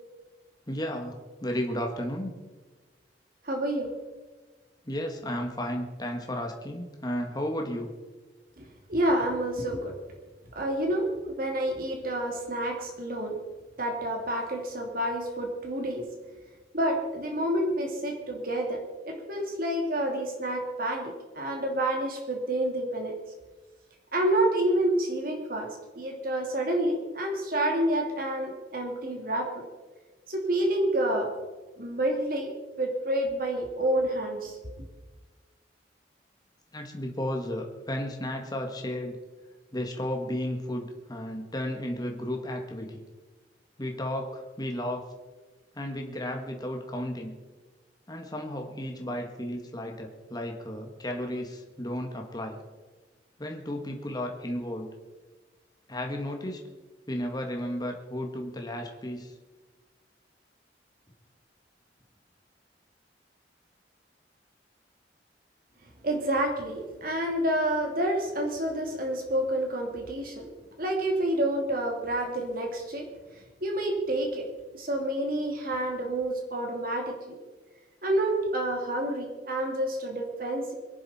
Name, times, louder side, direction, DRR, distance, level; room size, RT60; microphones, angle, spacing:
voice 1, 0.7-2.3 4.9-7.9 36.7-39.2 39.7-43.0 43.8-45.0 45.7-47.4 48.1-52.6 53.4-54.9 55.9-56.7 57.1-59.3, left 1 dB, 20° left, 2 dB, 1.7 m, -33 dB
voice 2, 3.4-3.9 8.6-9.9 10.6-13.4 13.8-16.0 16.7-23.2 24.1-29.7 30.3-31.3 31.8-32.5 32.8-34.6 66.0-70.5 70.8-73.1 73.6-74.5 74.7-77.4 78.0-80.8, right 1 dB, 55° right, 1 dB, 2.6 m, -28 dB
24.5 x 11.0 x 4.3 m, 1.3 s
head